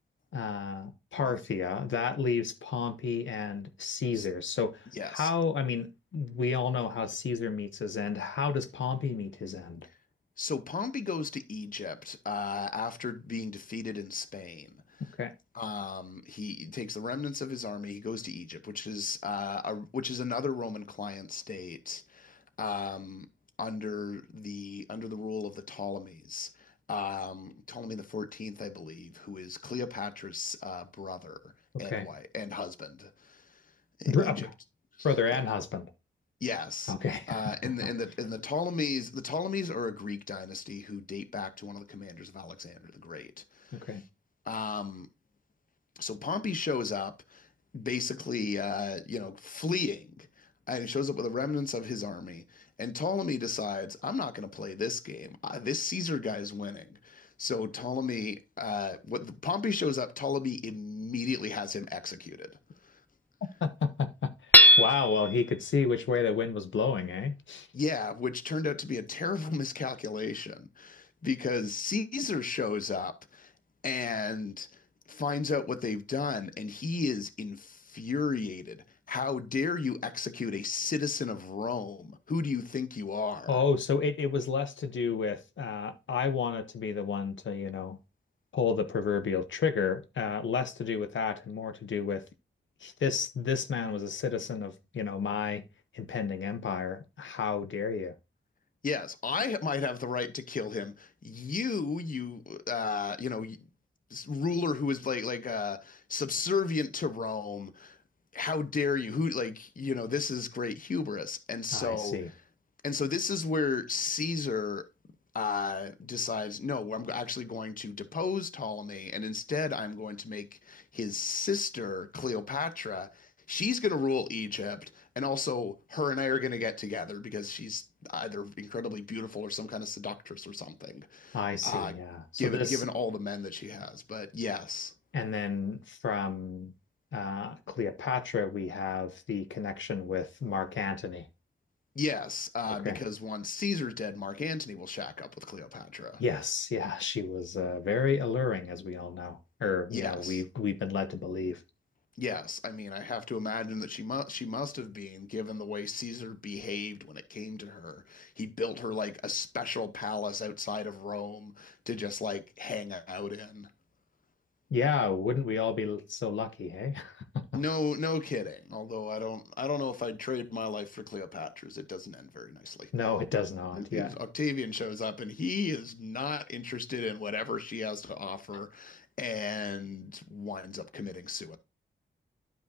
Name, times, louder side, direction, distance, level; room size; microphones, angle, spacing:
voice 1, 0.3-9.9 15.2-15.3 31.9-32.1 34.1-34.5 35.0-35.9 36.9-37.4 37.8-37.9 43.7-44.0 63.6-67.7 83.5-88.0 88.5-92.2 92.8-95.6 95.9-98.1 111.7-112.3 131.3-132.9 135.1-136.7 137.1-141.3 142.8-143.0 146.2-151.6 164.7-167.2 172.9-174.1, left 6 dB, 80° left, 0.8 m, -31 dB
voice 2, 4.9-5.3 10.4-15.1 15.5-23.3 23.6-31.5 31.8-33.6 34.0-34.5 35.0-35.1 36.4-36.9 37.3-44.0 44.5-45.1 46.0-47.5 47.7-62.5 62.8-63.0 67.7-73.5 73.8-74.8 75.1-83.6 98.8-103.6 104.1-108.0 108.3-112.3 112.8-114.8 115.3-131.9 132.4-134.9 141.9-146.2 149.9-150.4 152.2-163.7 167.5-172.9 173.7-181.6, left 5 dB, 45° left, 0.9 m, -34 dB
Hammer / Chink clink, 64.5-65.3, equal, 10° left, 0.3 m, -18 dB
12.0 x 5.1 x 2.7 m
cardioid pair, 75°, 19 cm